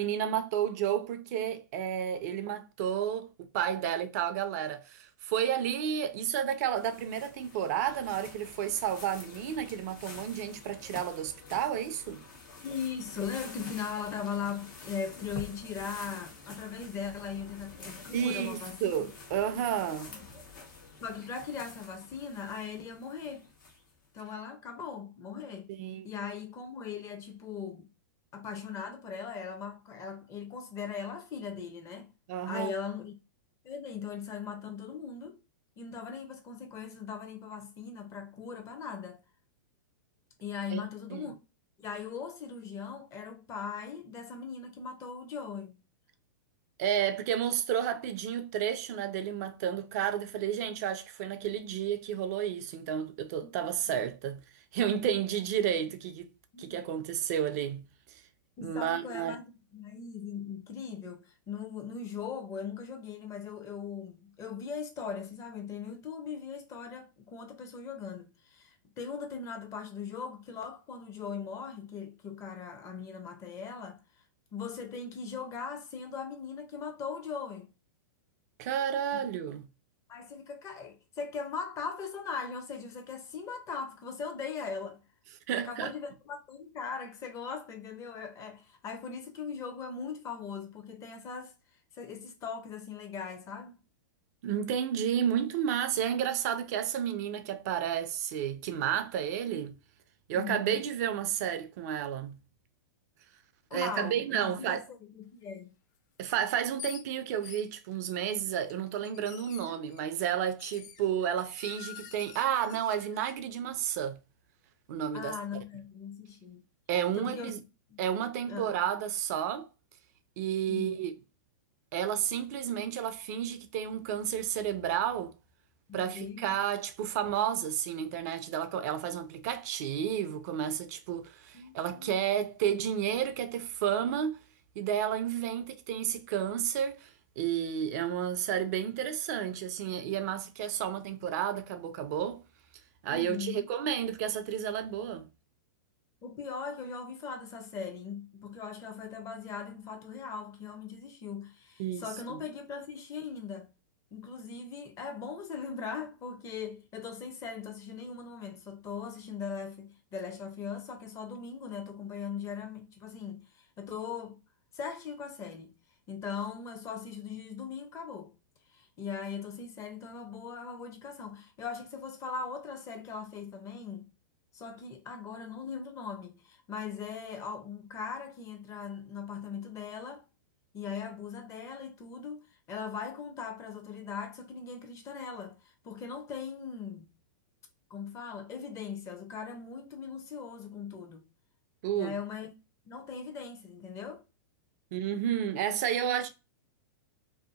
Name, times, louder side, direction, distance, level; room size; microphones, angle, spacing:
voice 1, 0.0-12.2 18.1-20.1 25.7-26.1 32.3-32.7 40.7-40.8 41.1-41.3 46.8-54.4 54.7-56.3 56.6-57.9 58.6-59.4 78.6-79.7 85.5-85.9 94.4-99.8 100.3-102.4 103.7-104.8 106.2-114.2 114.9-115.3 116.9-117.6 118.0-119.7 120.4-121.2 121.9-125.3 125.9-134.4 134.8-137.1 137.4-142.4 143.0-145.3 151.8-152.4 191.8-192.2 194.9-196.3, right 9 dB, 50° right, 0.5 m, -31 dB
sound 1, 6.3-24.1, left 3 dB, 75° left, 1.1 m, -49 dB
voice 2, 12.6-19.1 20.1-20.2 21.0-23.5 24.1-25.7 26.0-27.9 28.3-32.1 32.5-33.1 33.6-35.4 35.8-39.2 40.4-41.4 41.8-45.8 53.4-54.1 56.5-56.8 58.6-74.0 74.5-77.7 79.1-79.3 80.1-85.0 85.5-91.5 91.9-93.7 100.3-100.8 103.7-105.7 115.1-116.6 117.1-117.6 117.9-118.0 118.5-118.7 120.7-121.0 125.9-126.6 131.5-132.4 143.1-143.7 146.2-153.7 154.1-164.4 164.7-165.7 166.1-168.3 168.7-174.0 174.5-180.2 180.7-182.4 182.7-187.1 187.9-191.3 191.9-192.5 192.9-194.2, left 6 dB, 30° left, 0.7 m, -39 dB
sound 2, 106.2-106.3 106.8-107.0 107.4-108.1 108.7-110.0 110.6-113.4, left 9 dB, 60° left, 0.4 m, -47 dB
2.7 x 2.5 x 2.3 m
hypercardioid pair, 110°, 11 cm